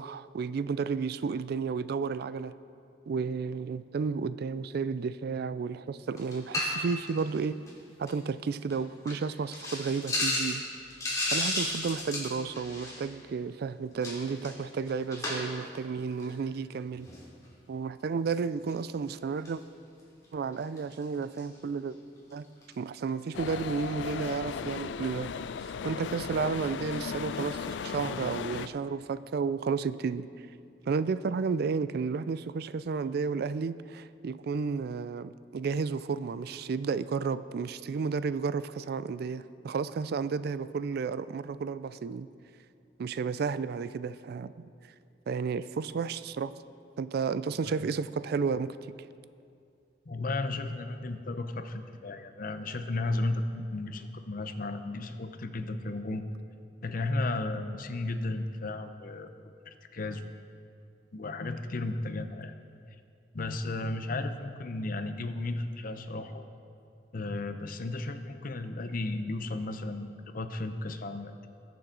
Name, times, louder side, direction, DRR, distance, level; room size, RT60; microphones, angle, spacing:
voice 1, 0.0-2.5 3.1-7.6 8.0-10.6 11.2-17.1 17.7-19.6 20.3-22.0 22.3-22.5 22.8-25.3 25.8-30.5 30.9-42.3 43.0-44.6 45.3-46.5 47.0-48.8, right 5 dB, 60° right, 15 dB, 0.3 m, -32 dB
sound 1, 6.2-6.8 7.1-7.4 7.7-7.8 8.1-8.2 8.7-8.8 9.1-9.2 9.5-13.2 14.0-15.7 16.1-16.3 17.0-17.2 18.7-18.9 19.5-19.6 20.2-20.3 20.5-21.5 22.3-22.4 22.6-22.7, left 1 dB, 20° left, 2.8 m, -33 dB
sound 2, 23.3-28.7, left 6 dB, 80° left, 0.4 m, -36 dB
voice 2, 50.1-56.2 56.8-59.4 59.7-60.2 61.1-62.6 63.3-66.4 67.1-71.5, left 2 dB, 50° left, 8 dB, 0.7 m, -34 dB
20.5 x 6.9 x 3.8 m, 2.4 s
head